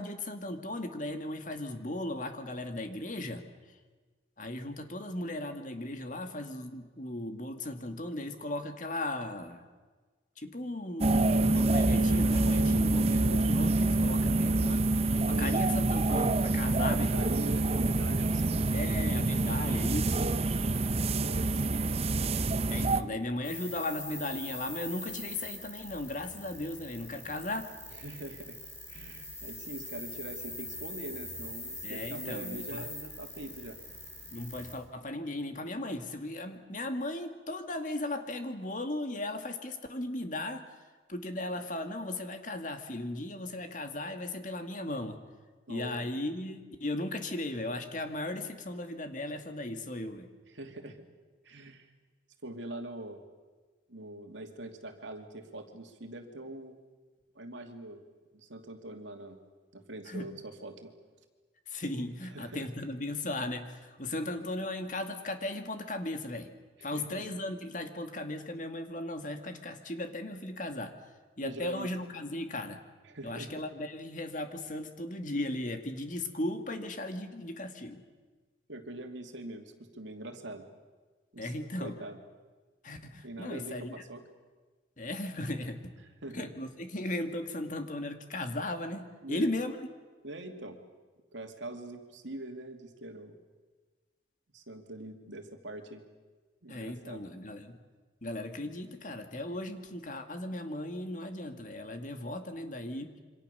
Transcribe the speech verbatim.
dia de Santo Antônio, que daí minha mãe faz os bolos lá com a galera da igreja. Aí junta todas as mulheradas da igreja lá, faz o, o bolo de Santo Antônio, daí eles colocam aquela. Tipo um. Uma canetinha, uma canetinha, eles colocam dentro. A carinha de Santo Antônio pra casar, velho. É, a medalha, isso. É, então, daí minha mãe ajuda lá nas medalhinhas lá, mas eu nunca tirei isso aí também, não. Graças a Deus, né, velho? Não quero casar. Aí sim, os caras tirar isso aí tem que esconder, né? Senão é, então. Já, já tá feito já. Não pode falar pra ninguém, nem pra minha mãe. Minha mãe, toda vez ela pega o bolo e ela faz questão de me dar, porque daí ela fala, não, você vai casar, filho. Um dia você vai casar e vai ser pela minha mão. Oh. E aí, eu nunca tirei, velho. Eu acho que a maior decepção da vida dela é essa daí, sou eu, velho. Se for ver lá no, no, na estante da casa onde tem foto dos filhos, deve ter um, uma imagem do, do Santo Antônio lá na, na frente da sua, sua foto lá. Sim, tá tentando abençoar, né? O Santo Antônio lá em casa fica até de ponta cabeça, velho. Faz uns três anos que ele tá de ponta cabeça, que a minha mãe falou, não, você vai ficar de castigo até meu filho casar. E até hoje eu não casei, cara. Eu acho que ela deve rezar pro santo todo dia ali, é pedir desculpa e deixar ele de, de castigo. Pior que eu já vi isso aí mesmo, esse costume é engraçado. É, então. Tem nada não, a ver com a paçoca. É, não sei quem inventou que Santo Antônio era que casava, né? Ele mesmo. É, então. Com as causas impossíveis, né? Diz que era o, o santo ali dessa parte aí. É, então, a galera, a galera acredita, cara. Até hoje aqui em casa, minha mãe não adianta, né? Ela é devota, né? Daí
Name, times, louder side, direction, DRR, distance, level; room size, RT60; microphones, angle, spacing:
voice 1, 0.0-3.4 4.4-9.7 10.4-14.8 15.3-17.1 18.7-20.3 22.7-27.7 31.8-32.9 34.3-40.6 41.1-45.2 45.7-50.3 60.1-60.3 61.7-66.5 66.8-70.9 71.4-72.8 73.2-78.0 81.4-81.9 82.8-83.9 85.0-85.9 86.3-89.9 96.7-97.8 98.2-103.2, left 1 dB, 40° left, 6 dB, 2.1 m, -37 dB
sound 1, 11.0-23.0, right 2 dB, 30° right, 0.8 m, -27 dB
voice 2, 14.2-14.7 15.3-15.8 16.6-18.8 19.1-19.6 21.2-22.0 22.9-23.2 27.9-28.6 28.9-33.8 45.7-46.1 50.5-51.1 51.4-51.9 52.4-53.2 53.9-56.8 57.3-58.0 58.3-59.4 59.7-60.9 62.3-62.7 66.8-67.2 71.4-71.9 73.0-73.6 78.7-80.7 81.3-82.2 83.2-84.2 86.2-86.5 89.2-89.5 90.2-90.8 91.3-93.4 94.5-96.0 96.6-97.2, right 1 dB, 75° right, 5 dB, 2.7 m, -43 dB
sound 2, 23.4-34.8, left 1 dB, 15° left, 5.9 m, -43 dB
27.5 x 25.0 x 6.9 m, 1.4 s
head